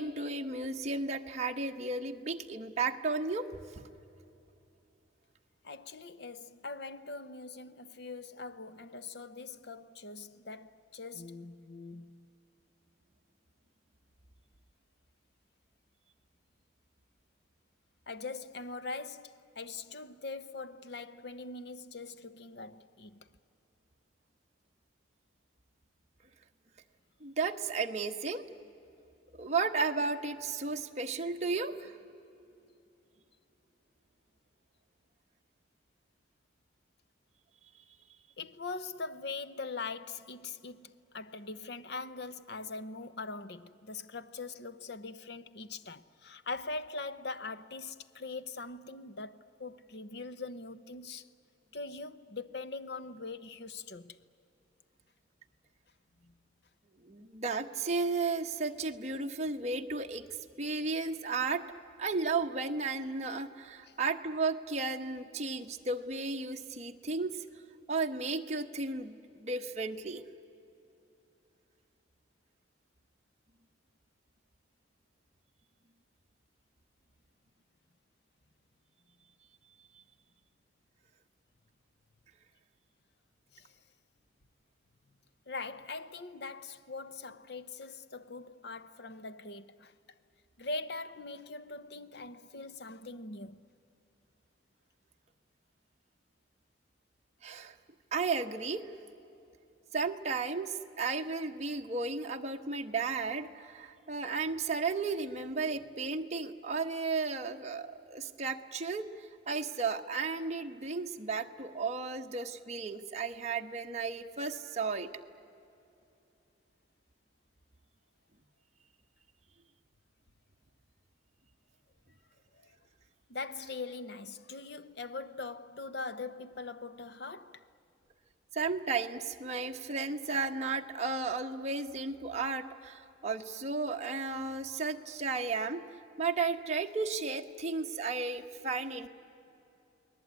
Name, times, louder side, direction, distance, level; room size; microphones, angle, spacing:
voice 1, 0.0-3.8 27.2-28.4 29.3-31.9 57.0-60.3 60.6-61.6 62.0-67.4 67.9-70.2 97.4-97.7 98.1-98.8 99.9-115.1 128.5-135.8 136.2-139.1, right 4 dB, 35° right, 1.1 m, -34 dB
voice 2, 5.6-12.3 18.1-23.2 38.4-51.3 51.7-54.2 56.2-56.3 63.9-64.0 83.5-83.8 85.5-90.0 90.6-93.7 122.5-122.8 123.3-127.7, left 3 dB, 55° left, 0.9 m, -42 dB
29.5 x 20.0 x 9.6 m
head